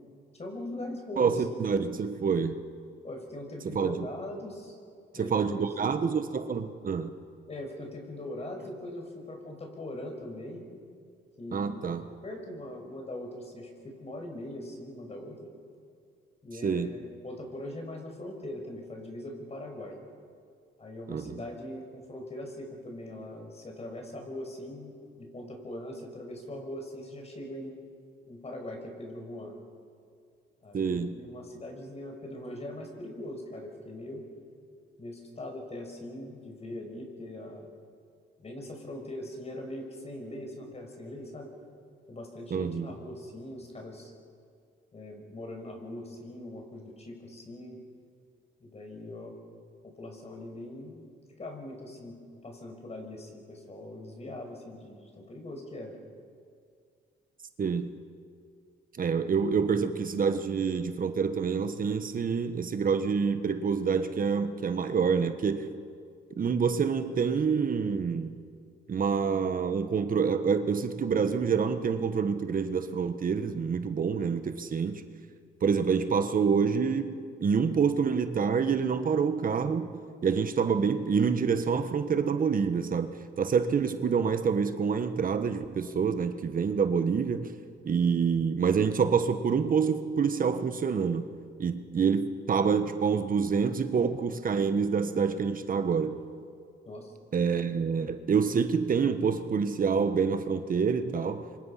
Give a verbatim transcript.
tinha alguns lugares Qual bons. cidade que você foi? Ó, eu fiquei um tempo Você em fala de, Dourados, você fala de depois Dourados ou você tá falando? é, eu fiquei um tempo em Dourados, depois eu fui pra Ponta Porã também, Ah, ah, que tá. perto uma, uma da outra, assim, acho que fica uma hora e meia, assim, uma da outra. E é, Sei. Ponta Porã já é mais na fronteira também, faz divisa com o Paraguai. Aí é uma Ah, cidade com fronteira seca também, ela se atravessa a rua assim, de Ponta Porã, você atravessou a rua assim, você já chega em, em Paraguai, que é Pedro Juan. Aí sei. uma cidadezinha, Pedro Juan já é mais perigoso, cara. Eu fiquei meio, meio assustado até assim de ver ali, porque a- bem nessa fronteira assim era meio que sem lei, assim, uma terra sem lei, sabe? Tinha bastante gente na Aham. rua assim, os caras é, morando na rua assim, alguma coisa do tipo assim. E daí ó, a população ali nem ficava muito assim, passando por ali assim, o pessoal desviava assim de, de tão perigoso que era. Sei. É, eu, eu percebo que cidades de, de fronteira também elas têm esse, esse grau de periculosidade que é, que é maior, né? Porque não, você não tem uma, um controle. Eu, eu sinto que o Brasil, em geral, não tem um controle muito grande das fronteiras, muito bom, né? Muito eficiente. Por exemplo, a gente passou hoje em um posto militar e ele não parou o carro e a gente estava bem indo em direção à fronteira da Bolívia, sabe? Tá certo que eles cuidam mais, talvez, com a entrada de pessoas, né, que vêm da Bolívia, e... mas a gente só passou por um posto policial funcionando. E, e ele tava, tipo, a uns duzentos e poucos km da cidade que a gente está agora. Nossa. Eu sei que tem um posto policial bem na fronteira e tal,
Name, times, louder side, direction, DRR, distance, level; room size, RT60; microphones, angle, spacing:
voice 1, 0.3-1.7 3.0-4.8 5.1-5.7 7.5-10.7 11.4-15.5 16.4-20.0 20.8-27.8 28.3-29.5 30.6-34.2 35.0-37.7 38.4-41.5 42.1-44.1 44.9-47.8 48.6-49.3 49.8-51.0 51.4-52.2 52.4-56.0 96.9-97.1, left 1 dB, 30° left, 2 dB, 5.9 m, -41 dB
voice 2, 1.2-2.6 3.6-4.1 5.2-7.1 11.5-12.1 16.6-16.9 21.1-21.4 30.7-31.2 42.5-42.9 57.6-57.9 59.0-65.7 66.4-68.4 68.9-75.0 75.6-87.5 87.8-91.3 91.6-96.2 97.3-101.4, right 6 dB, 45° right, 9 dB, 1.3 m, -27 dB
27.0 x 25.0 x 5.8 m, 2.2 s
cardioid pair, 90°, 20 cm